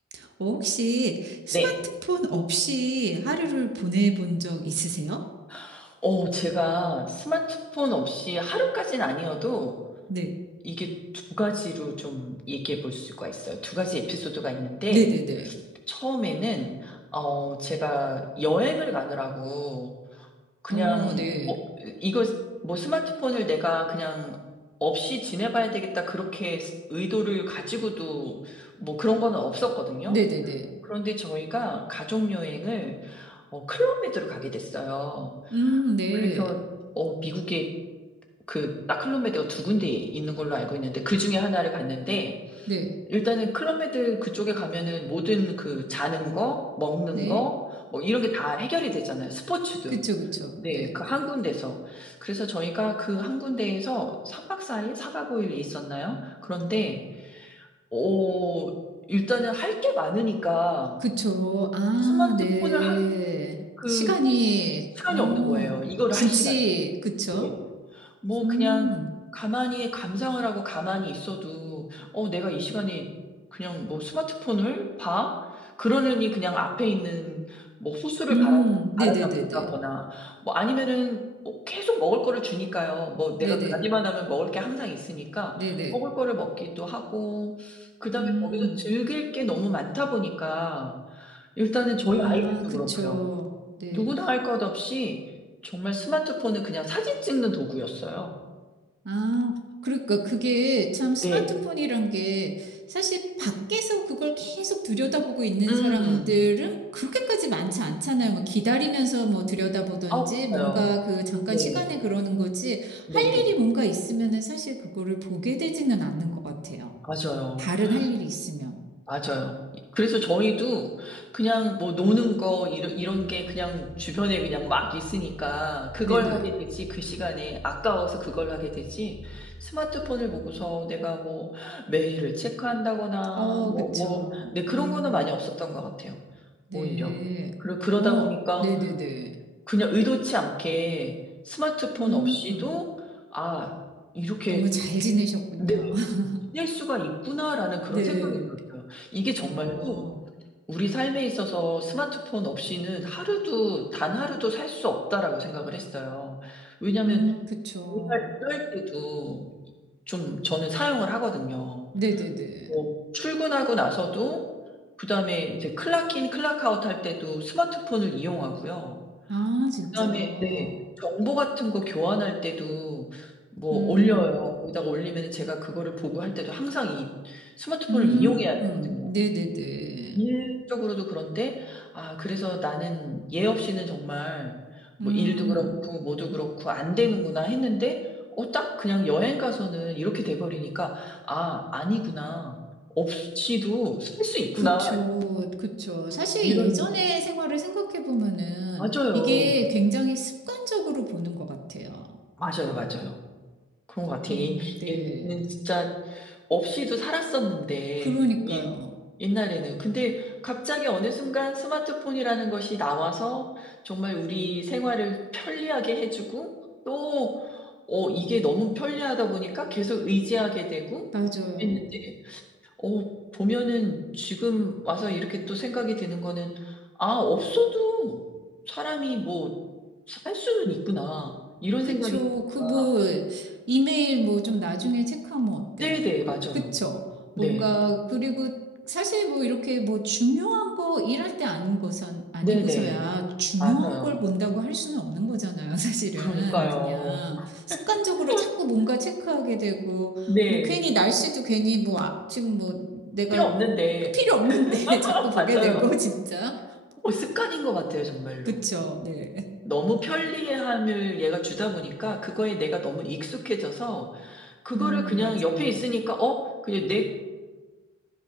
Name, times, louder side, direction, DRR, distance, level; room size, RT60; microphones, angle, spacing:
voice 1, 0.1-1.7 2.1-5.2 10.1-10.3 14.9-15.5 20.7-21.5 30.1-30.8 35.5-36.5 42.7-43.0 47.1-47.4 49.9-51.0 61.0-63.6 63.9-65.7 66.1-67.5 68.4-69.1 78.3-79.6 83.4-83.8 85.6-86.0 88.2-88.8 92.1-93.5 93.8-94.1 99.0-99.6 99.8-116.9 117.6-118.8 126.0-126.4 133.4-135.3 136.7-137.5 138.0-138.3 138.6-139.4 142.0-142.7 144.5-146.4 147.9-148.6 149.4-150.2 157.0-158.3 161.9-162.8 169.3-170.7 173.7-174.3 177.9-180.2 185.0-185.8 194.6-198.9 199.1-202.1 204.3-205.4 208.0-208.9 221.1-221.9 231.8-236.0 236.5-237.0 237.4-238.5 238.9-253.5 254.1-256.6 258.5-259.4 264.7-265.7, right 2 dB, 50° right, 7 dB, 0.9 m, -26 dB
voice 2, 5.5-9.7 10.6-10.9 11.4-15.0 15.9-19.9 20.6-22.3 22.6-24.4 24.8-30.2 30.8-35.6 36.1-36.6 36.9-37.6 38.5-42.7 43.1-50.0 50.6-58.7 59.1-61.0 62.1-62.3 62.6-63.0 63.8-64.1 65.0-66.5 67.3-67.5 67.9-68.9 69.3-73.1 73.5-78.6 79.0-79.2 79.5-81.2 81.4-85.5 85.9-93.2 93.9-95.2 95.6-98.3 101.2-101.4 105.7-106.3 110.1-110.2 110.5-110.8 111.5-111.9 113.1-113.3 117.0-118.0 119.1-119.5 119.9-136.2 136.7-137.2 137.6-138.7 139.7-141.1 141.4-142.8 143.3-143.7 144.1-144.6 145.6-145.9 146.5-148.4 148.7-150.1 150.7-157.2 157.9-159.4 160.1-161.8 162.7-164.4 165.0-169.0 169.9-170.7 171.0-178.6 178.9-179.1 180.1-187.9 188.4-192.6 193.0-195.0 196.4-196.9 198.8-199.5 202.4-203.1 203.9-208.2 208.4-208.6 209.2-216.5 216.9-221.1 221.6-222.4 222.8-223.0 223.4-228.2 228.7-229.5 230.1-231.3 231.6-232.2 232.6-232.9 235.8-236.7 237.4-237.7 242.4-243.0 243.6-244.1 246.2-247.8 248.3-248.5 250.3-250.8 253.3-254.1 254.7-255.8 257.0-258.6 259.6-266.3 266.6-267.0, left 1 dB, 5° left, 2 dB, 1.1 m, -28 dB
sound 1, 123.1-130.6, equal, 80° left, 1.4 m, -43 dB
13.0 x 7.8 x 5.7 m, 1.3 s
head